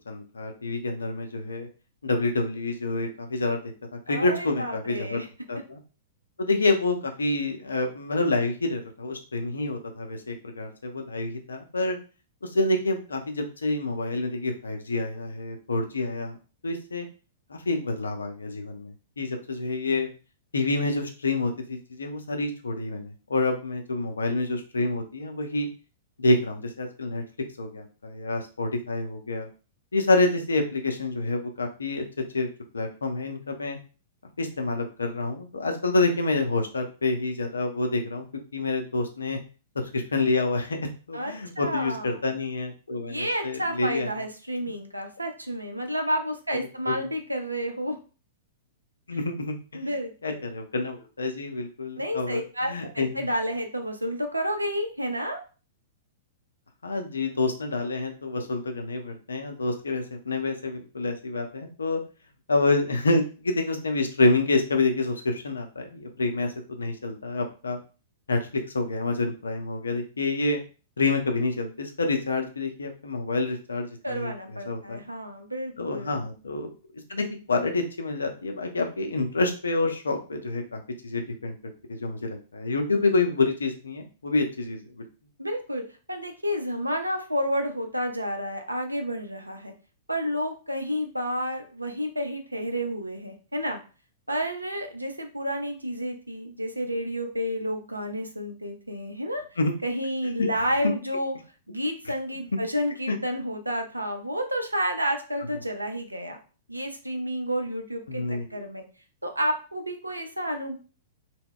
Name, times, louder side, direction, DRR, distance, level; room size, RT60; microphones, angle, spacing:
voice 1, 0.0-1.7 2.0-3.6 3.9-5.2 5.5-5.8 6.4-12.0 12.4-16.4 16.6-17.1 17.5-20.1 20.5-25.7 26.2-27.2 27.6-29.5 29.9-32.0 32.3-32.5 32.7-33.8 34.4-38.2 38.5-39.4 39.8-44.1 46.5-47.1 49.1-49.5 49.8-49.9 50.2-53.3 56.8-62.0 62.5-67.8 68.3-70.6 71.0-75.0 75.8-76.7 77.1-81.6 81.9-84.8 99.6-99.7 100.4-100.5 100.8-100.9 103.1-103.2 108.1-108.6, left 2 dB, 75° left, 4 dB, 0.5 m, -27 dB
voice 2, 4.1-5.3 41.1-42.2 43.1-48.0 49.7-50.4 52.0-55.4 74.0-76.2 85.4-85.8 86.1-89.7 90.1-93.8 94.3-99.4 99.8-101.3 101.7-106.4 106.7-108.8 109.2-110.8, equal, 85° right, 4 dB, 0.5 m, -30 dB
2.2 x 2.1 x 3.6 m, 0.35 s
figure-of-eight pair, 105°, 0 cm